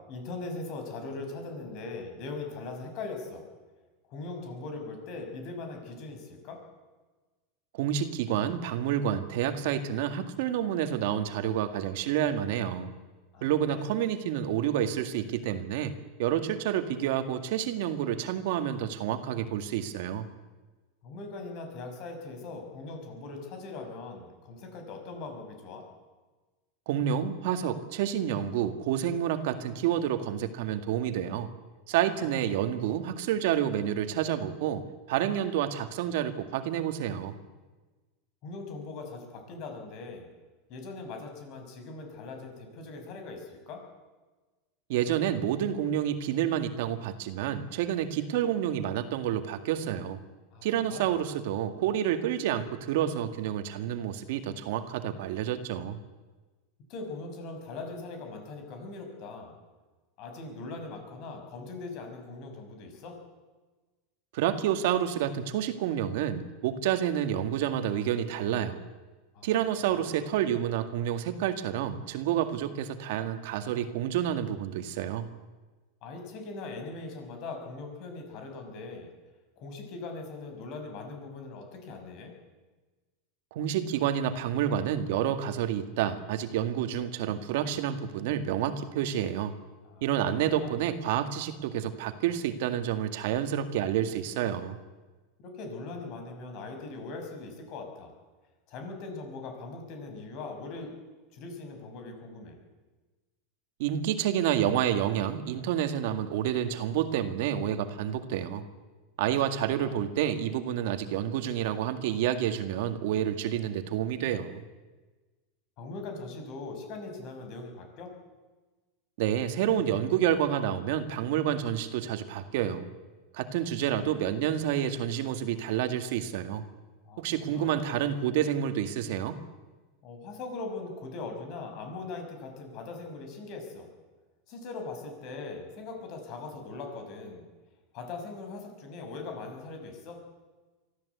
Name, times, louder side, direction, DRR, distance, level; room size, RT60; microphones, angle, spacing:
voice 1, 0.1-3.4 4.1-6.6 13.3-13.9 21.0-25.8 31.9-32.5 38.4-40.3 40.7-43.8 50.5-51.2 56.9-59.6 60.2-63.2 69.3-69.5 69.8-70.1 76.0-79.1 79.6-82.3 89.8-90.0 90.3-90.7 95.4-98.1 98.7-100.9 101.3-102.6 109.8-110.0 115.8-118.1 127.0-127.9 130.0-133.9 134.5-137.4 137.9-140.2, left 3 dB, 45° left, 4 dB, 6.3 m, -40 dB
voice 2, 7.7-12.9 13.4-20.3 26.9-31.5 31.9-37.3 44.9-50.2 50.6-56.0 64.3-68.8 69.4-75.3 83.5-89.6 90.0-94.8 103.8-108.6 109.2-114.6 119.2-122.9 123.3-126.6 127.2-129.4, right 10 dB, 70° right, 9 dB, 1.9 m, -29 dB
23.5 x 14.5 x 8.3 m, 1.3 s
supercardioid pair, 140°, 0 cm